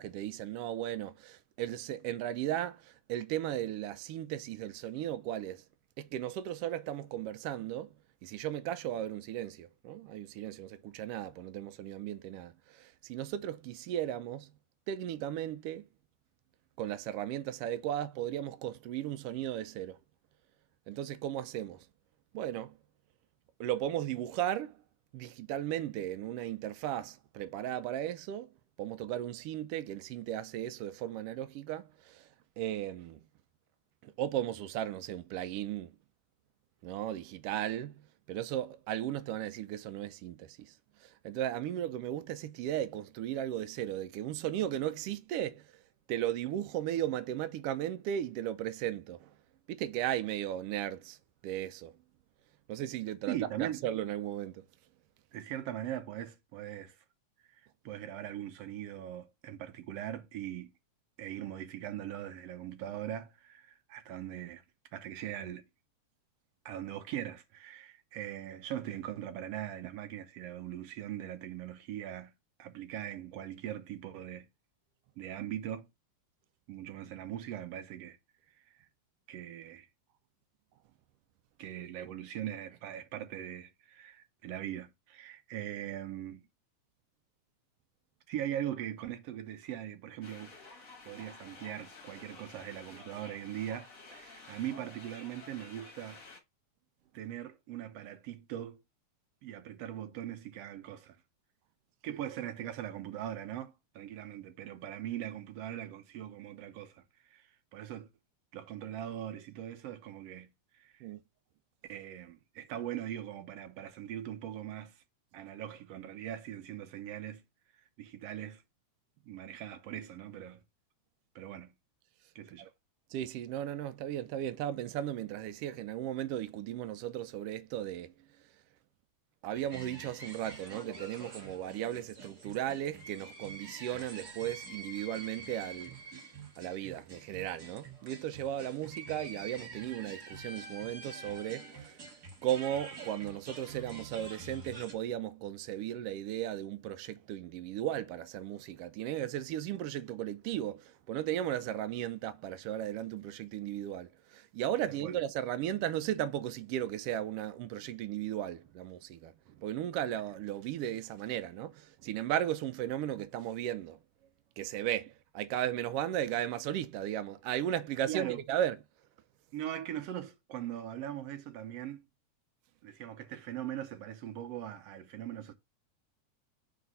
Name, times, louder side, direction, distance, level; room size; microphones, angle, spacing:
voice 1, 0.0-5.6 6.0-7.9 8.2-14.5 14.9-15.9 16.8-20.0 20.9-21.8 22.3-22.7 23.6-24.8 25.1-28.5 28.8-32.3 32.6-33.2 34.0-35.9 36.8-37.9 38.3-40.7 41.0-45.6 46.1-49.3 49.7-51.2 51.4-51.9 52.7-54.7 111.0-111.2 122.6-122.7 123.1-128.1 129.4-136.0 136.6-142.0 142.4-159.3 159.6-164.0 164.6-168.8, right 12 dB, 90° right, 1.3 m, -36 dB
voice 2, 53.3-53.8 55.3-57.0 57.5-60.7 61.2-64.6 64.9-65.6 66.6-72.3 72.6-74.5 75.2-75.9 76.7-78.2 79.3-79.9 81.6-86.4 88.3-90.5 91.0-96.2 97.1-98.8 99.4-101.2 102.0-107.0 107.3-107.5 107.7-108.1 108.5-110.5 110.8-110.9 111.9-114.9 115.3-117.4 118.0-118.6 119.2-120.6 121.3-121.7 122.3-122.7 154.9-155.2 168.0-168.4 169.5-172.1 172.8-175.5, right 11 dB, 65° right, 1.8 m, -40 dB
sound 1, 90.2-96.4, left 3 dB, 35° left, 1.5 m, -52 dB
sound 2, 129.5-144.9, right 4 dB, 35° right, 2.0 m, -47 dB
4.7 x 4.1 x 5.4 m
omnidirectional pair, 3.3 m